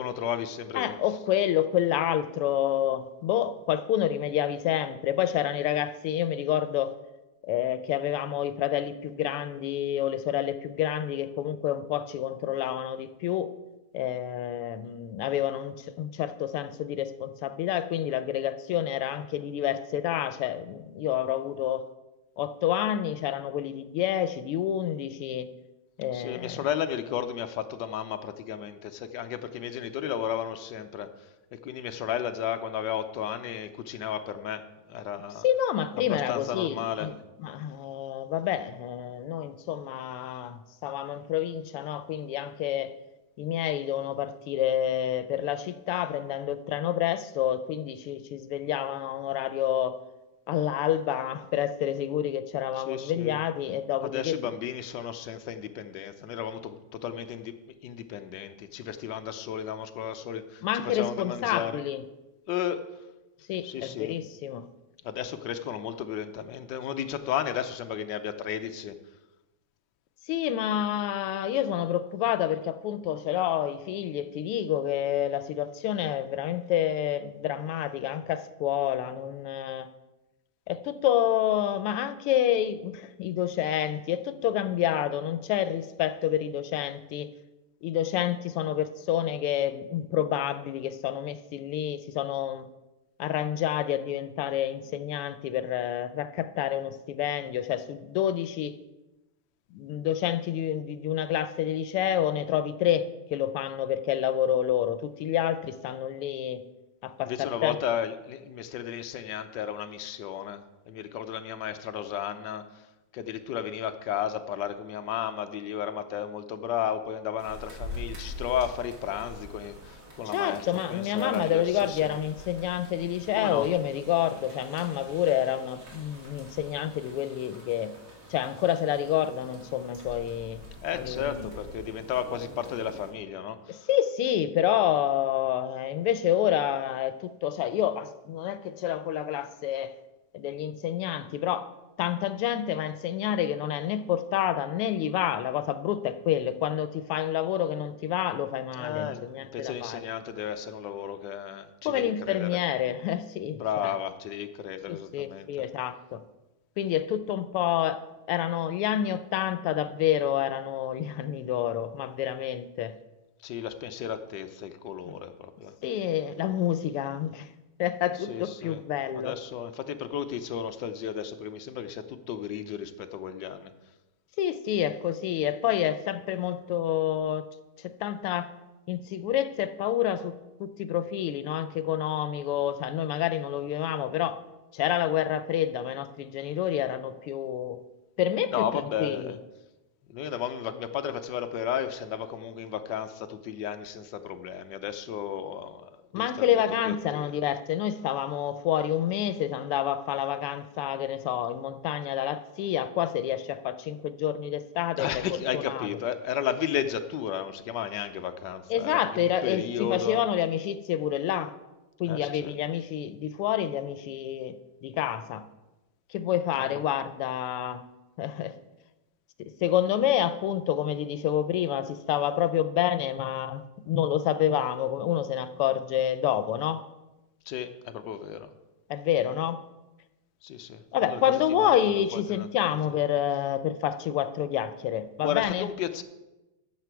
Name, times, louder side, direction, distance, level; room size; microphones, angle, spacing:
voice 1, 0.0-0.9 26.1-31.1 31.5-35.4 36.0-37.1 52.9-53.4 54.0-57.6 57.8-61.8 62.5-62.8 63.6-64.1 65.0-69.0 107.2-112.7 113.1-122.2 123.4-123.7 130.8-133.9 148.8-152.6 153.6-155.7 163.4-165.7 168.3-168.8 169.1-173.7 188.5-189.4 190.1-197.3 205.0-210.2 212.1-212.5 216.6-216.7 227.5-228.5 230.4-230.8 231.1-231.2 231.6-232.7 235.2-236.0, left 9 dB, 70° left, 1.2 m, -33 dB
voice 2, 0.7-6.9 7.4-13.5 13.9-21.9 22.4-25.5 26.0-26.6 35.4-42.9 43.4-50.0 50.5-54.4 60.6-62.0 63.5-64.7 70.3-79.9 80.7-87.3 87.8-92.7 93.2-98.7 99.7-106.6 107.0-107.8 120.3-127.9 128.3-130.6 130.9-131.5 133.7-139.9 140.3-141.7 142.0-150.0 151.8-153.9 154.9-156.2 156.8-158.0 158.3-163.0 165.1-165.2 165.8-167.5 167.8-169.3 174.4-177.5 177.8-178.5 178.9-184.4 184.7-187.8 188.2-189.4 196.1-205.9 208.7-211.5 212.0-214.6 214.8-215.4 216.1-217.8 218.2-218.5 219.4-226.8 228.9-229.6 230.9-235.7, left 11 dB, 90° left, 1.6 m, -28 dB
sound 1, 117.4-133.1, left 1 dB, 40° right, 2.9 m, -45 dB
12.5 x 7.9 x 4.6 m
omnidirectional pair, 2.4 m